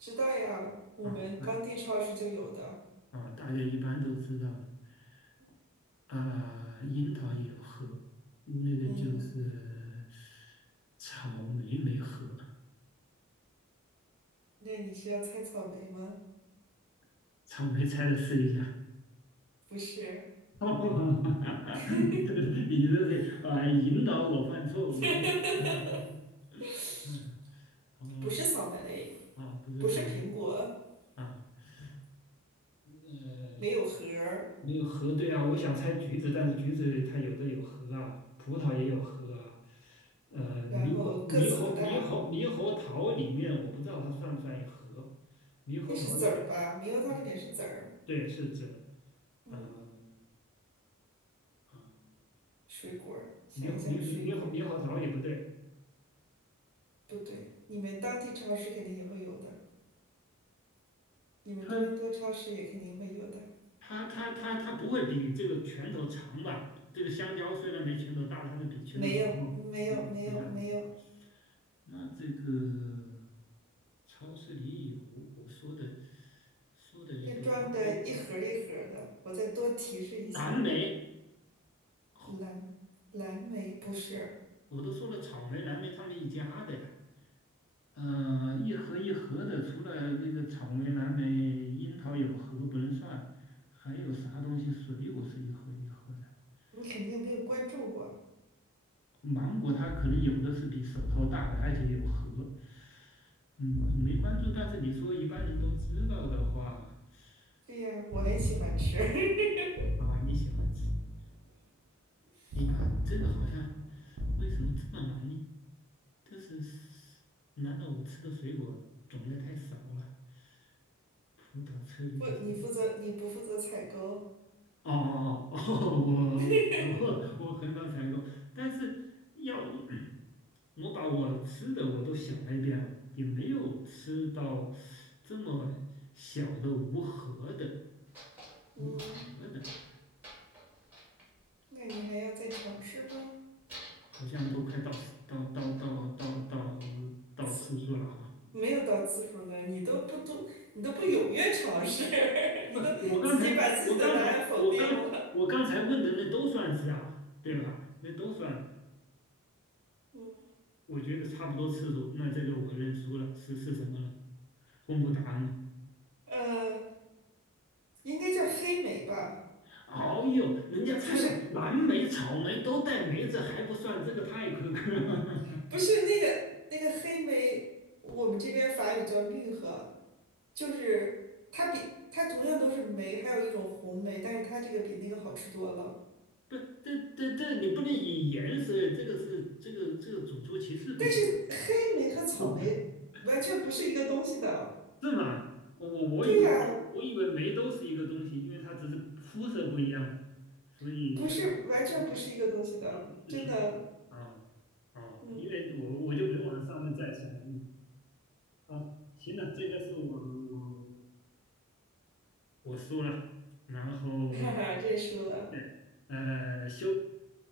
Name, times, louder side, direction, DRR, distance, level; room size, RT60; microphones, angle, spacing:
voice 1, 0.0-2.8 8.8-9.2 14.6-16.2 19.7-20.2 21.8-22.2 25.0-26.0 26.6-27.2 28.2-29.2 29.8-30.7 33.6-34.5 40.7-42.0 45.9-47.9 49.5-49.7 52.7-53.2 53.6-54.5 57.1-59.6 61.4-63.4 68.9-70.9 77.2-80.4 82.3-82.7 83.1-84.3 96.7-98.2 107.7-109.9 122.2-124.2 126.4-127.0 138.8-139.3 141.7-143.3 148.5-152.9 153.4-155.2 160.1-160.4 166.3-166.8 168.0-169.4 171.1-171.3 175.7-177.6 178.0-179.9 180.6-181.2 181.5-181.9 182.1-185.9 191.0-192.8 193.2-194.7 196.3-196.8 201.2-203.8 205.2-205.5 214.3-215.5, right 2 dB, 85° right, -2 dB, 0.8 m, -33 dB
voice 2, 1.0-1.5 3.1-4.7 5.1-5.2 6.1-8.0 8.5-10.6 11.0-12.5 17.5-18.7 20.6-25.3 25.6-26.2 26.5-26.8 27.0-27.6 28.0-28.4 29.4-30.2 31.2-32.0 32.9-33.7 34.6-40.1 40.3-45.1 45.7-46.4 47.1-47.2 48.1-48.8 49.5-50.1 51.7-51.9 53.6-55.4 61.6-61.9 63.8-66.6 66.9-69.5 69.9-70.7 71.9-73.2 74.1-76.3 76.8-77.5 77.8-78.2 80.2-81.0 82.2-82.3 84.7-86.9 88.0-93.2 93.8-96.2 99.2-103.2 103.6-107.3 110.0-110.9 112.5-113.8 114.1-115.4 116.3-117.1 117.6-118.8 119.1-120.1 121.4-122.6 124.8-129.0 129.4-130.1 130.8-135.8 136.2-137.7 138.8-139.7 144.1-148.3 152.7-153.6 153.8-155.0 155.3-158.6 160.9-164.1 164.9-165.6 169.7-175.8 186.5-191.1 192.4-192.7 193.2-193.3 195.0-195.4 195.8-196.6 196.9-200.1 200.8-201.4 201.9-202.0 202.9-203.5 204.1-204.4 204.9-207.6 208.7-208.9 209.2-211.0 212.6-213.2 213.7-214.5 215.5-215.6 216.1-216.9, equal, 65° left, 0 dB, 0.4 m, -35 dB
Rumbling Drone, 99.9-100.3 101.0-102.2 103.7-104.7 105.4-106.6 108.1-109.3 109.8-111.0 112.5-113.8 114.2-114.7, equal, 65° right, 0.4 m, -32 dB
sound 1, 138.1-139.4 139.6-140.0 140.2-141.2 141.9-142.2 142.5-143.3 143.7-145.1 145.6-146.9, right 1 dB, 10° right, 0.6 m, -50 dB
2.3 x 2.1 x 2.6 m, 0.93 s
head